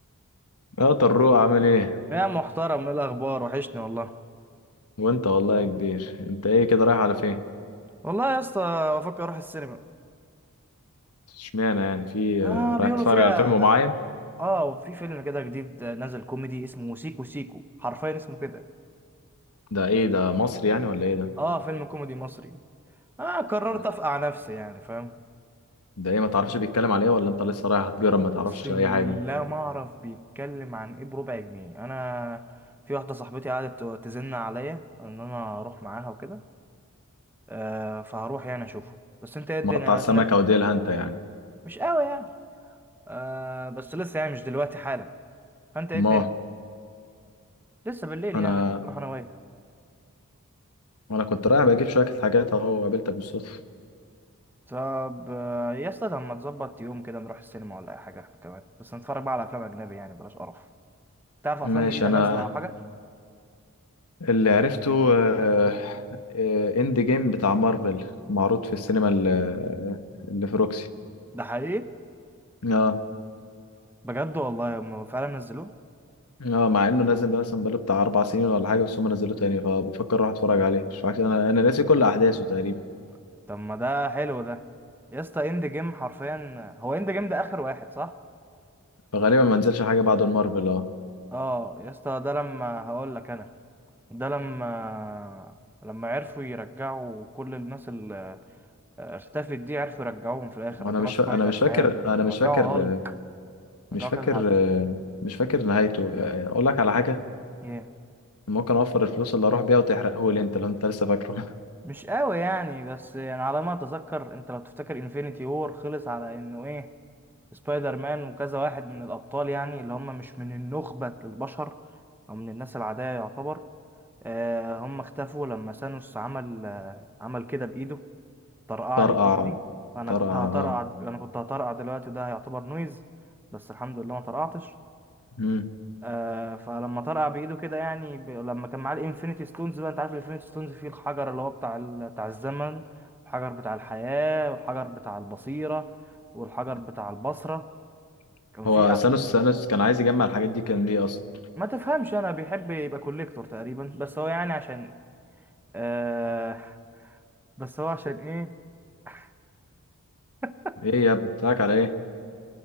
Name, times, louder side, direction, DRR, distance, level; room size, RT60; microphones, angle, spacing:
voice 1, 0.8-1.9 5.0-7.4 11.4-14.0 19.7-21.3 26.0-29.2 39.6-41.1 45.9-46.3 48.3-48.8 51.1-53.6 61.6-62.5 64.2-66.0 66.3-70.0 70.3-70.9 72.6-73.0 76.4-82.8 89.1-90.9 100.8-103.0 103.9-107.2 108.5-111.5 129.0-129.6 130.1-130.7 135.4-135.6 148.6-151.2 160.8-161.9, left 3 dB, 85° left, 9 dB, 1.3 m, -23 dB
voice 2, 2.1-4.1 8.0-9.8 12.4-13.7 14.4-18.6 21.4-22.6 23.2-25.1 28.2-28.3 28.6-32.4 32.9-36.4 37.5-38.9 39.2-40.3 41.6-42.3 43.1-45.1 45.7-46.2 47.8-49.3 54.7-60.6 61.4-62.7 71.3-71.9 74.0-75.7 83.5-84.6 85.1-88.2 91.3-93.5 94.1-95.6 95.8-98.4 99.0-103.1 103.9-104.4 107.6-107.9 111.8-116.9 117.6-121.8 122.3-123.6 124.2-128.0 128.7-129.6 129.9-133.0 133.5-134.7 136.0-142.9 143.3-145.9 146.3-147.7 148.5-149.0 151.6-154.9 155.7-156.8 157.0-157.1 157.6-158.5 159.1-159.3 160.4-160.8, right 1 dB, 10° right, 11 dB, 0.8 m, -31 dB
23.5 x 18.5 x 9.9 m, 2.3 s
head